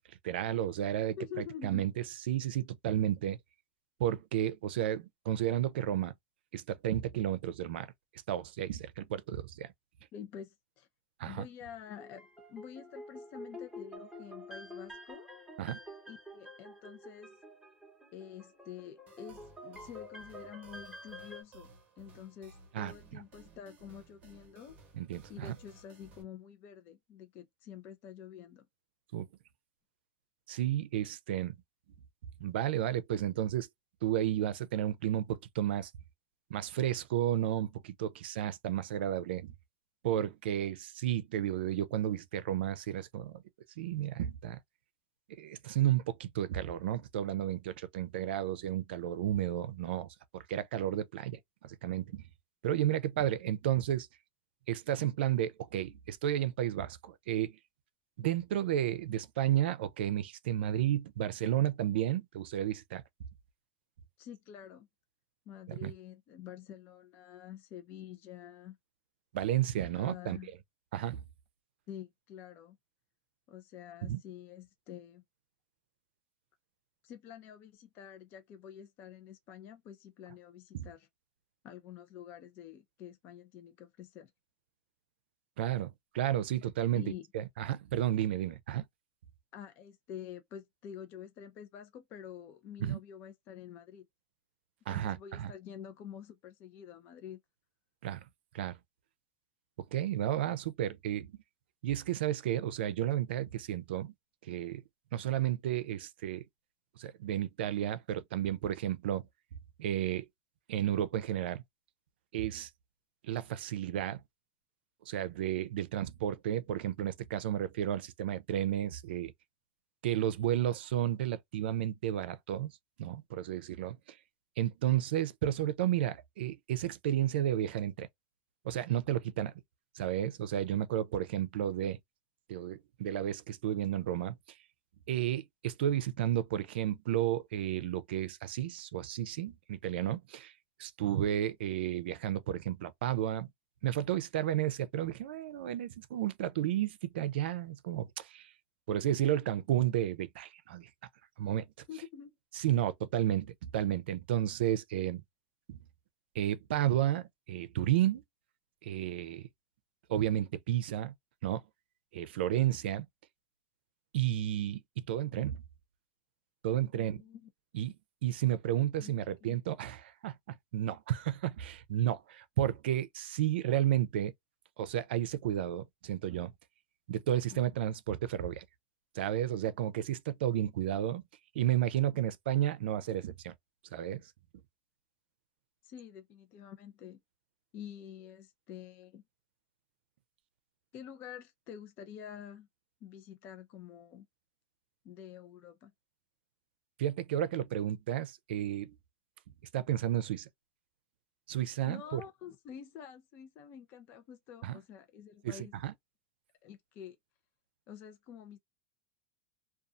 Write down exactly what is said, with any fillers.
literal, o sea, era de que prácticamente sí, sí, sí, totalmente, porque, o sea, considerando que Roma está a treinta kilómetros del mar, está Ostia y cerca el puerto de Ostia. Y pues Ajá. voy a voy a estar precisamente, te digo que en País Vasco. Ajá. Y entonces este es se considera muy lluvioso, entonces ah, todo el tiempo no. está como lloviendo. Entiendo. Y de Ajá. hecho es así como muy verde, de que siempre está lloviendo. Súper. Sí, este, vale, vale, pues entonces tú ahí vas a tener un clima un poquito más, más fresco, ¿no? Un poquito quizás hasta más agradable, porque sí, te digo, yo cuando visité Roma, sí era así como, pues sí, mira, está, eh, está haciendo un poquito de calor, ¿no? Te estoy hablando de veintiocho, treinta grados, y era un calor húmedo, ¿no? O sea, porque era calor de playa, básicamente. Pero oye, mira qué padre, entonces estás en plan de, ok, estoy allá en País Vasco, eh, dentro de, de España, ok, me dijiste Madrid, Barcelona también, ¿te gustaría visitar? Sí, claro. Madrid, Barcelona, Sevilla. Valencia, ¿no? Ah, también. Ajá. Sí, claro. O sea, sí, este, sí planeo visitar, ya que voy a estar en España, pues sí planeo visitar algunos lugares de que España tiene que ofrecer. Claro, claro, sí, totalmente. Y, Ajá, perdón, dime, dime. Ajá. ah, este, pues te digo, yo voy a estar en País Vasco, pero mi novio va a estar en Madrid. Entonces Ajá, voy a ajá, estar yendo como súper seguido a Madrid. claro, claro. Ok, va, va, súper. Eh, y es que, ¿sabes qué? O sea, yo la ventaja que siento que no solamente este, o sea, de en Italia, pero también, por ejemplo, eh, en Europa en general, es la facilidad, o sea, de, del transporte. Por ejemplo, en este caso me refiero al sistema de trenes, eh, que los vuelos son relativamente baratos, ¿no? Por así decirlo. Entonces, pero sobre todo, mira, eh, esa experiencia de viajar en tren, o sea, no te lo quita nadie, ¿sabes? O sea, yo me acuerdo, por ejemplo, de, de, de la vez que estuve viviendo en Roma, eh, estuve visitando, por ejemplo, eh, lo que es Asís o Assisi en italiano. Estuve eh, viajando, por ejemplo, a Padua. Me faltó visitar Venecia, pero dije, bueno, Venecia es como ultra turística ya, es como, por así decirlo, el Cancún de, de Italia, ¿no? Dije, no, no, un momento. Sí, no, totalmente, totalmente. Entonces, eh, eh, Padua, eh, Turín, eh, obviamente Pisa, ¿no? Eh, Florencia, y, y todo en tren, todo en tren. Y, y si me preguntas si me arrepiento, no, no, porque sí realmente, o sea, hay ese cuidado, siento yo, de todo el sistema de transporte ferroviario, ¿sabes? O sea, como que sí está todo bien cuidado, y me imagino que en España no va a ser excepción, ¿sabes? Sí, definitivamente. Y este, ¿qué lugar te gustaría visitar como de Europa? Fíjate que ahora que lo preguntas, eh, estaba pensando en Suiza. Suiza, No, por... Suiza, Suiza me encanta, justo, Ajá, o sea, es el sí, sí, país ajá, el que, o sea, es como mi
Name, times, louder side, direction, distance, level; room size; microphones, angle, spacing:
voice 1, 0.1-1.9 2.3-3.4 4.0-6.1 6.5-7.9 8.3-9.7 11.2-11.4 15.6-15.8 22.7-22.9 24.9-25.5 29.1-29.3 30.5-31.5 32.4-33.7 34.0-35.9 36.5-39.5 40.0-43.4 43.8-44.6 45.4-52.2 52.6-54.1 54.7-57.6 58.2-63.0 65.7-65.9 69.3-70.4 70.9-71.2 74.0-74.2 80.7-80.9 85.6-87.0 87.3-88.8 92.8-93.0 94.9-95.5 98.0-98.3 98.5-98.8 99.9-101.3 101.8-104.1 104.4-104.8 105.1-106.5 107.0-109.3 109.8-110.3 110.7-111.6 112.3-112.7 113.2-114.2 115.1-119.3 120.0-122.7 123.0-124.2 124.6-128.1 128.6-129.5 130.0-132.0 132.5-134.6 135.1-140.5 140.8-143.5 143.8-148.5 148.9-150.9 151.4-151.7 152.5-155.2 155.7-155.8 156.3-158.2 158.8-159.5 160.1-161.1 161.4-161.6 162.1-163.1 164.1-165.6 166.6-167.2 167.7-167.9 168.2-174.3 174.8-176.5 177.1-178.6 179.1-181.2 181.5-183.5 183.9-184.3 197.0-198.9 199.7-200.5 201.5-202.2 204.6-204.8 205.4-205.9, right 12 dB, 90° right, 0.4 m, -32 dB
voice 2, 1.2-1.9 10.1-10.9 11.2-15.3 16.1-17.4 18.1-21.7 22.0-24.8 25.3-28.7 64.2-64.9 65.5-68.8 69.9-70.5 71.9-72.8 73.5-75.2 77.0-81.1 81.6-84.3 86.9-87.3 89.5-94.1 94.9-97.4 151.9-152.4 167.0-167.5 169.0-169.6 177.5-177.6 185.8-187.2 187.7-189.2 190.9-192.7 193.0-194.3 195.0-195.9 201.9-205.7 206.6-207.2 207.9-208.6, left 9 dB, 40° left, 0.6 m, -48 dB
sound 1, 11.9-21.4, left 1 dB, 5° right, 0.9 m, -49 dB
sound 2, 19.1-26.2, right 4 dB, 30° right, 1.0 m, -58 dB
2.6 x 2.3 x 2.4 m
supercardioid pair, 155°, 6 cm